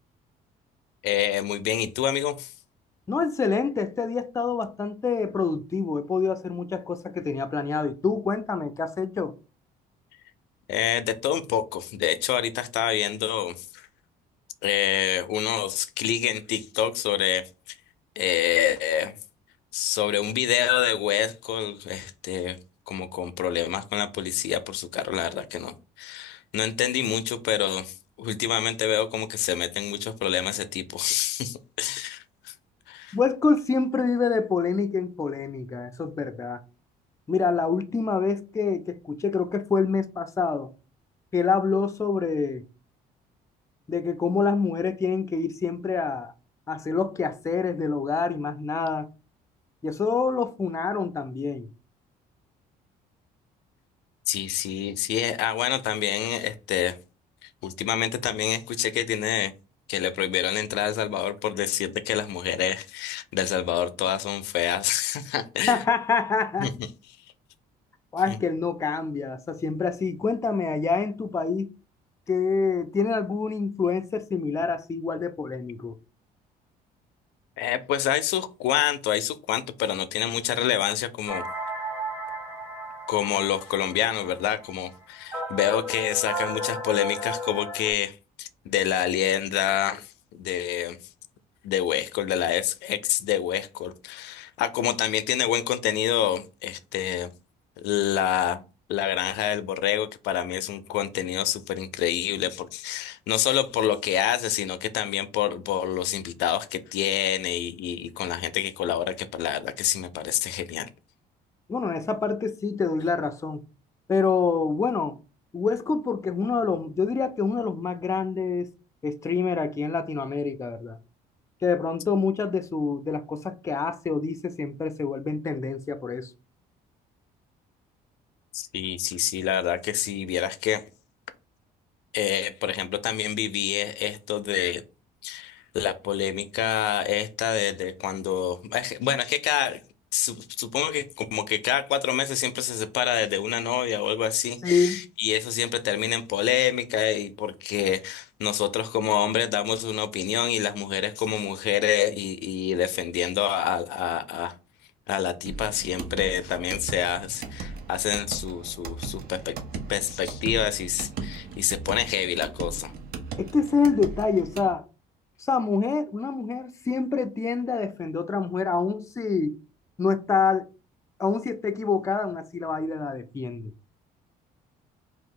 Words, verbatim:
Eh, muy bien, ¿y tú, amigo? No, excelente. Este día ha estado bastante productivo. He podido hacer muchas cosas que tenía planeado. Y tú, cuéntame, ¿qué has hecho? Eh, de todo un poco. De hecho, ahorita estaba viendo eh, unos clics en TikTok sobre, eh, sobre un video de Westcol, este, como con problemas con la policía por su carro. La verdad que no, no entendí mucho, pero últimamente veo como que se meten muchos problemas de ese tipo. Westcol siempre vive de polémica en polémica, eso es verdad. Mira, la última vez que, que escuché, creo que fue el mes pasado, que él habló sobre de que cómo las mujeres tienen que ir siempre a, a hacer los quehaceres del hogar y más nada. Y eso lo funaron también. Sí, sí, sí. eh, Ah, bueno, también, este, últimamente también escuché que tiene, que le prohibieron la entrada a El Salvador por decirte que las mujeres de El Salvador todas son feas. Ah, es que él no cambia, o sea, siempre así. Cuéntame, allá en tu país, ¿que tienen algún influencer similar así, igual de polémico? Eh, pues hay sus cuantos, hay sus cuantos, pero no tienen mucha relevancia como, como los colombianos, ¿verdad? Como veo que sacan muchas polémicas como que de la Aliendra, de, de Huescol, de la ex, ex de Huescol. Ah, como también tiene buen contenido, este, la, la Granja del Borrego, que para mí es un contenido súper increíble, por, no solo por lo que hace, sino que también por, por los invitados que tiene y, y, y con la gente que colabora, que pues, la verdad que sí me parece genial. Bueno, en esa parte sí te doy la razón. Pero bueno, Huesco porque es uno de los, yo diría que es uno de los más grandes streamers aquí en Latinoamérica, ¿verdad? Que de pronto muchas de, su, de las cosas que hace o dice siempre se vuelven tendencia por eso. Sí, sí, sí, la verdad que sí, vieras que, eh, por ejemplo, también viví e- esto de la polémica esta de, de cuando, es que- bueno, es que cada, su- supongo que como que cada cuatro meses siempre se separa de, de una novia o algo así, Sí, y eso siempre termina en polémica y porque nosotros como hombres damos una opinión y las mujeres como mujeres y, y defendiendo a, a, a, a la tipa siempre también se hace- hacen su, su, sus perspe- perspectivas y, s- y se pone heavy la cosa. es que ese es el detalle, o sea, o sea, mujer, una mujer siempre tiende a defender a otra mujer, aun si no está, aun si está equivocada, aún así la va a ir y la defiende.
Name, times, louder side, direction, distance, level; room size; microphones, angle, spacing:
voice 1, 1.0-2.5 10.7-13.9 14.6-17.5 18.2-19.1 19.7-22.6 22.9-32.5 32.9-33.2 54.3-57.0 57.4-59.5 59.9-65.8 66.6-66.7 68.3-68.4 77.6-81.4 83.1-90.1 90.3-91.0 91.6-97.3 97.8-98.6 98.9-110.9 128.5-130.8 132.1-134.8 135.2-139.8 140.1-154.5 155.1-159.6 159.9-162.9, left 11 dB, 85° left, 0.4 m, -27 dB
voice 2, 3.1-9.3 33.1-36.6 37.3-40.7 41.3-42.7 43.9-46.3 46.7-49.1 49.8-51.7 65.7-66.7 68.1-71.7 72.3-76.0 111.7-113.6 114.1-115.2 115.5-118.7 119.0-121.0 121.6-126.3 144.6-145.0 163.4-164.8 165.4-169.5 170.0-170.7 171.2-173.7, left 5 dB, 20° left, 0.4 m, -26 dB
sound 1, 81.3-87.9, right 1 dB, 15° right, 1.6 m, -34 dB
sound 2, 155.5-164.7, right 4 dB, 60° right, 0.6 m, -37 dB
2.8 x 2.4 x 3.6 m
cardioid pair, 110°, 17 cm